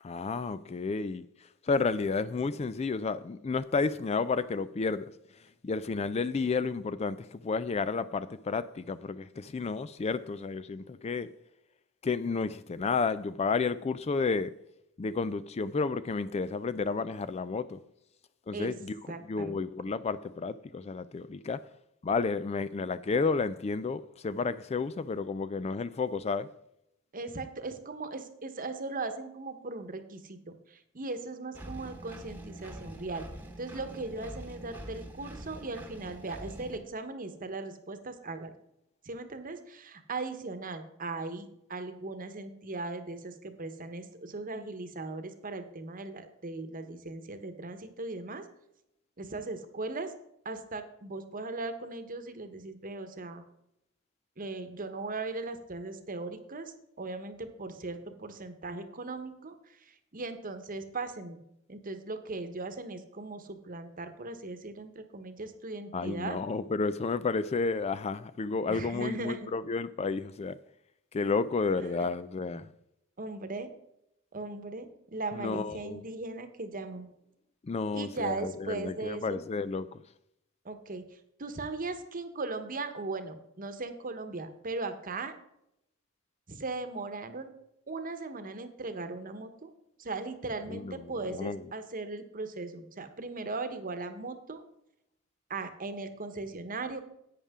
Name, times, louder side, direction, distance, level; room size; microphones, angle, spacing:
voice 1, 0.0-5.1 5.3-11.3 12.0-14.5 15.0-17.8 18.5-19.0 19.2-21.6 22.0-26.5 65.9-70.6 71.1-72.7 75.3-76.0 77.6-80.0 90.7-91.6, left 4 dB, 30° left, 0.4 m, -31 dB
voice 2, 19.1-19.7 27.1-33.3 33.6-38.5 39.0-48.4 49.2-50.1 50.4-53.4 54.4-61.4 61.7-66.4 68.7-69.5 71.8-72.1 72.5-72.6 73.2-73.7 74.3-77.1 77.9-79.4 80.6-85.3 86.5-87.5 87.9-89.7 90.0-94.6 95.5-97.1, right 3 dB, 40° right, 1.1 m, -38 dB
Engine, 31.5-36.8, right 1 dB, 10° right, 1.2 m, -45 dB
11.0 x 8.6 x 3.6 m
head